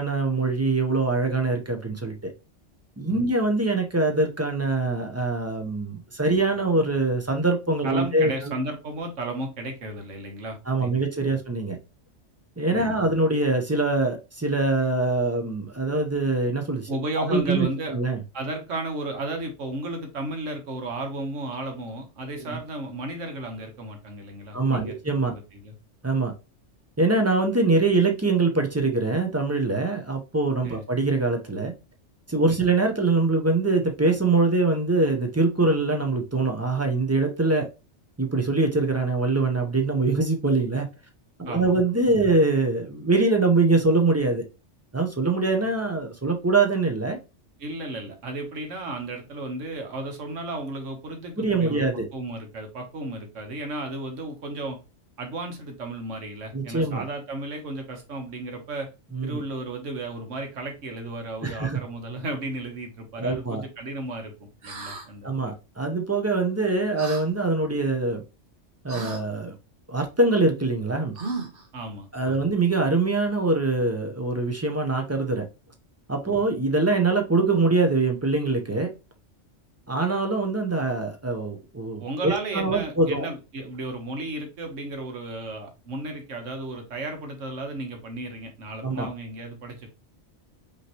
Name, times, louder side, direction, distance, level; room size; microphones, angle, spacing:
voice 1, 0.0-2.3 3.0-8.5 10.7-11.8 12.6-16.9 17.2-18.2 22.4-22.6 24.5-25.3 26.0-26.3 27.0-31.7 32.3-37.7 38.2-40.9 41.4-44.4 44.9-47.2 51.4-52.1 56.5-57.0 59.1-59.4 61.4-61.8 63.2-63.6 65.2-68.2 68.8-69.5 69.9-71.1 72.1-75.5 76.1-78.9 79.9-83.3 88.8-89.1, right 3 dB, 15° right, 0.7 m, -23 dB
voice 2, 7.8-11.4 12.7-13.1 16.9-18.0 18.3-24.9 25.3-25.7 30.6-30.8 32.5-32.6 41.4-41.7 42.1-42.2 47.6-51.8 52.1-54.8 55.2-58.9 59.2-65.5 71.7-72.5 82.0-89.9, right 2 dB, 90° right, 1.5 m, -34 dB
sound 1, 64.6-65.1 67.0-67.2 68.9-69.2 71.1-71.7, right 3 dB, 50° right, 1.0 m, -34 dB
5.5 x 3.1 x 3.0 m
omnidirectional pair, 1.2 m